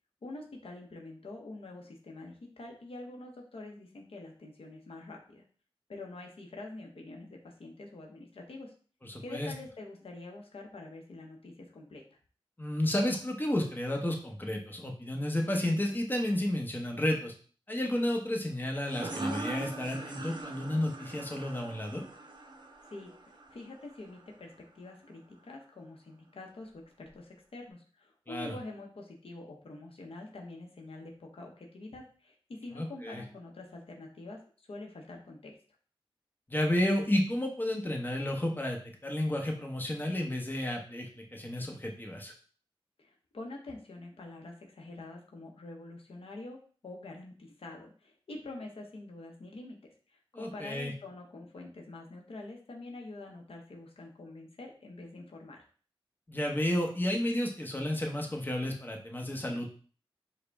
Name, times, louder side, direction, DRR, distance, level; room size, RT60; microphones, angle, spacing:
voice 1, 0.2-5.4 5.9-8.7 9.2-12.0 22.9-23.1 23.5-35.6 43.0-55.6, left 2 dB, 85° left, 0 dB, 0.7 m, -46 dB
voice 2, 9.0-9.5 12.6-17.3 17.7-22.0 28.3-28.5 32.7-33.2 36.5-42.3 50.3-50.9 56.3-59.7, left 1 dB, 20° left, 1 dB, 0.8 m, -32 dB
sound 1, 18.9-24.3, right 2 dB, 50° right, 0.5 m, -41 dB
4.9 x 2.1 x 3.3 m, 0.41 s
wide cardioid pair, 65°, 10 cm